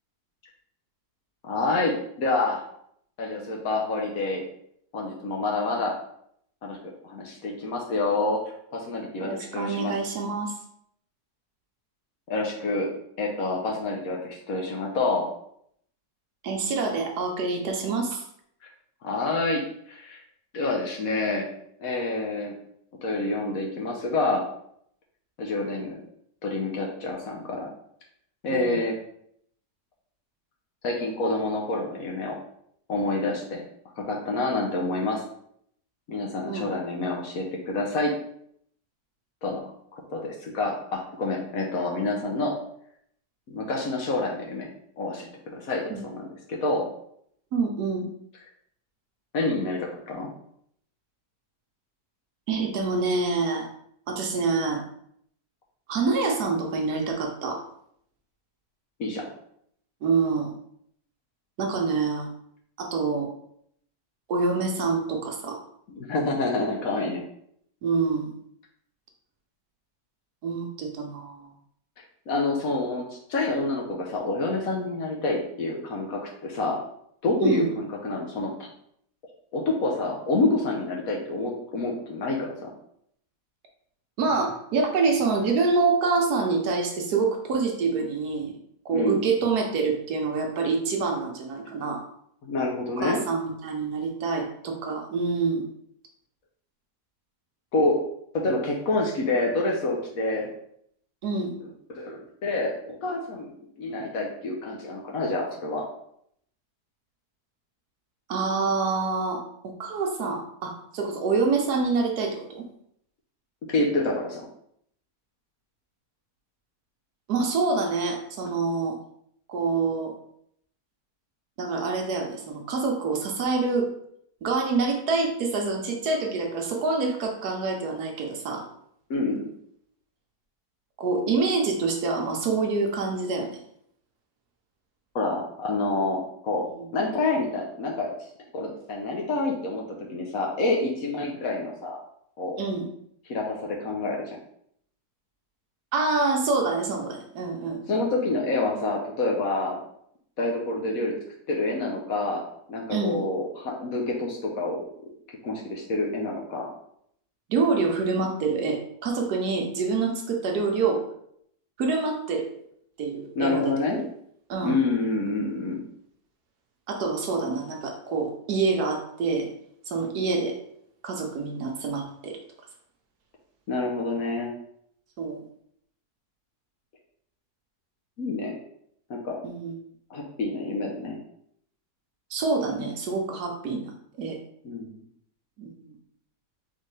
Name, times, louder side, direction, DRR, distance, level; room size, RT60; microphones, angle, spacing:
voice 1, 1.4-2.6 3.2-4.5 4.9-6.0 6.6-6.8 7.0-8.4 8.7-10.0 12.3-12.9 13.2-15.3 18.6-18.7 19.0-19.6 19.9-20.2 20.5-21.5 21.8-22.5 23.0-24.5 25.4-26.0 26.4-27.7 28.4-29.0 30.8-32.4 32.9-33.6 34.0-35.2 36.1-38.1 39.4-39.6 39.9-42.6 43.5-44.7 45.0-46.9 49.3-50.3 59.0-59.3 65.9-67.2 72.3-76.8 77.2-78.7 79.5-82.7 88.9-89.2 92.4-93.2 97.7-98.0 98.3-100.5 101.9-103.5 103.8-105.9 113.7-114.5 129.1-129.4 135.1-136.7 136.9-138.1 138.5-139.8 140.1-142.0 142.4-142.6 143.3-144.4 147.9-149.8 150.4-151.1 151.5-152.4 152.7-154.8 155.4-156.7 163.4-164.0 164.6-165.8 173.7-174.5 178.2-178.6 179.1-179.4 180.1-181.2 184.6-185.0, left 2 dB, 65° left, 0 dB, 1.0 m, -27 dB
voice 2, 9.2-10.5 16.4-18.2 28.5-28.8 36.4-36.7 45.9-46.0 47.5-48.1 52.5-53.7 54.1-54.8 55.9-57.6 60.0-60.5 61.6-62.3 62.8-63.3 64.3-65.6 67.8-68.3 70.4-71.5 77.4-77.7 84.2-88.5 88.8-92.0 93.0-95.7 101.2-101.5 108.3-112.6 117.3-119.0 119.5-120.1 121.6-123.9 124.4-128.6 131.0-133.6 136.6-136.9 142.6-142.8 145.9-148.0 152.9-153.2 157.5-161.0 161.8-162.5 163.0-163.7 164.5-164.8 166.9-169.5 169.9-170.5 171.0-172.4 175.2-175.4 179.4-179.8 182.3-183.9 184.2-184.4 185.6-186.0, right 4 dB, 70° right, 2 dB, 1.2 m, -26 dB
4.2 x 3.7 x 3.2 m, 0.70 s
omnidirectional pair, 1.8 m